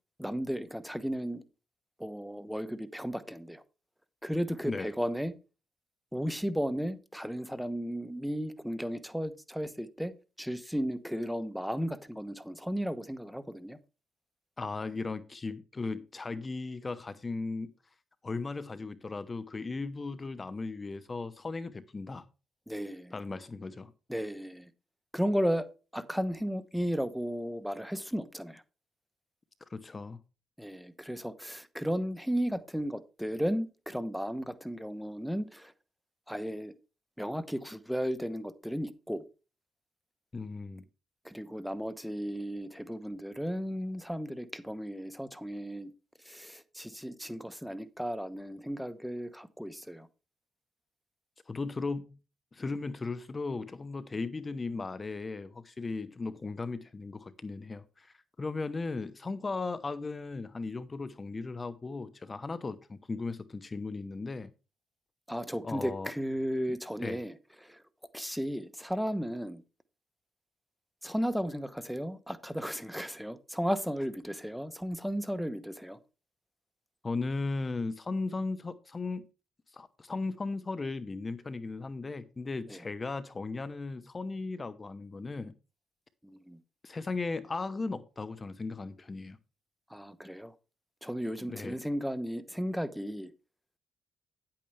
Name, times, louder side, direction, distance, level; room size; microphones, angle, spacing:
voice 1, 0.2-1.4 2.0-3.6 4.2-5.3 6.1-10.1 10.4-13.8 22.7-23.2 24.1-24.7 25.1-25.7 25.9-28.6 30.6-35.7 36.3-36.7 37.2-39.2 41.2-45.9 46.2-50.1 65.3-67.8 68.1-69.6 71.0-76.0 82.7-82.9 86.2-86.6 89.9-90.5 91.0-93.3, equal, ahead, 1.0 m, -34 dB
voice 2, 14.6-17.7 18.2-22.2 23.1-23.9 29.7-30.2 40.3-40.8 51.5-52.2 52.5-64.5 65.6-66.1 67.0-67.2 77.0-79.3 79.7-85.5 86.8-89.4 91.5-91.8, left 3 dB, 30° left, 0.9 m, -36 dB
10.0 x 8.8 x 3.3 m
cardioid pair, 90°, 0 cm